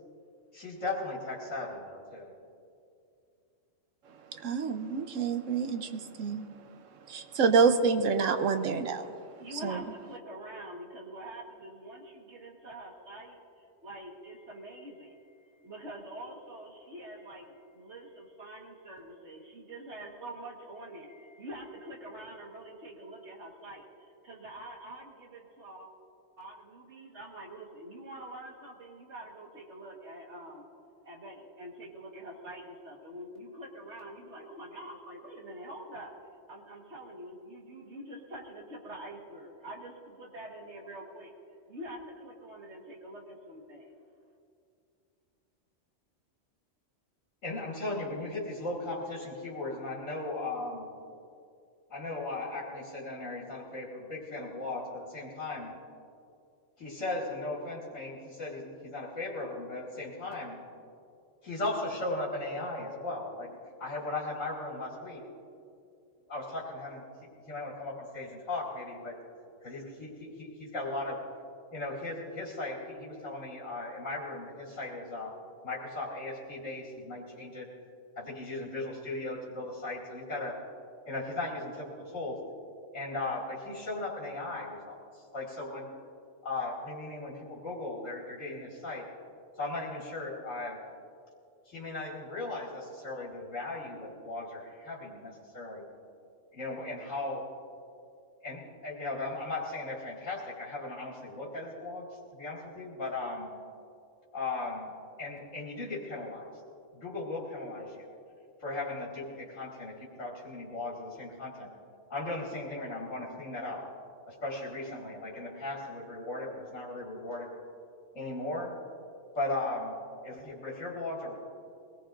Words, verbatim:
She's definitely tech savvy though too. Oh, okay, very interesting. So those things are not on there though. You so. have to click around because what happens is once you get into her site, like it's amazing. Because also she has like lists of signing services. She just has so much on there. You have to click around and really take a look at her site. Because I, I give it to our newbies. I'm like, listen, you want to learn something, you got to go take a look at um at Betty and take a look at her site and stuff. And when you click around, you're like, oh my gosh, like wait a minute, hold up. I'm, I'm telling you, you, you, you just touching the tip of the iceberg. I just put that in there real quick. You have to click on it and take a look at some things. And I'm telling you, when you hit these low competition keywords, and I know, um, I know uh, Acme said in there he's not a favorite, big fan of blogs, but at the same time, he says, and no offense, Bing, he said he's, he's not a favor of them, but at the same time, he's also showing up in A I as well. Like I had when I had my room last week, I was talking to him. He, he might want to come up on stage and talk, maybe, but because he's he, he he's got a lot of, you know, his his site. He, he was telling me uh, in my room that his site is uh, Microsoft A S P based. He might change it. I think he's using Visual Studio to build a site, so he's got a, you know, he's not using typical tools. And uh, but he's showing up in A I results. Like so when, uh, meaning when people Google, they're they're getting his site. So I'm not even sure. Uh, he may not even realize necessarily the value that blogs are having necessarily. You know, and how, and, and you know, I'm not saying they're fantastic. I haven't honestly looked at his blogs, to be honest with you, but, um, um, and, and you do get penalized. Google will penalize you for having the duplicate content if you put out too many blogs of the same content. I'm doing the same thing right now. I'm going to clean that up, especially recently. Like in the past, it was rewarded, but it's not really rewarded anymore. But, um, if, if your blogs are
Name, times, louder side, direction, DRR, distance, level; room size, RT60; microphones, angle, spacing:
voice 1, 0.5-2.3 47.4-50.9 51.9-55.7 56.8-60.6 61.4-65.3 66.3-69.2 69.6-71.2 71.7-75.3 75.6-77.7 78.2-80.6 81.1-82.4 82.9-85.9 86.4-89.1 89.6-90.8 91.6-95.8 96.5-97.5 98.4-103.5 104.3-106.5 106.9-108.1 108.6-111.7 112.1-113.8 114.3-117.5 118.1-118.8 119.3-121.4, left 2 dB, 80° left, -4 dB, 2.5 m, -37 dB
voice 2, 4.3-6.5 7.1-9.1 9.5-9.8, right 5 dB, 85° right, 9 dB, 1.2 m, -27 dB
voice 3, 9.4-13.4 13.8-23.9 24.2-25.9 26.4-30.6 31.0-36.1 36.5-41.3 41.7-44.0, right 1 dB, 65° right, 0 dB, 1.9 m, -45 dB
22.5 x 18.5 x 2.6 m, 2.5 s
omnidirectional pair, 1.3 m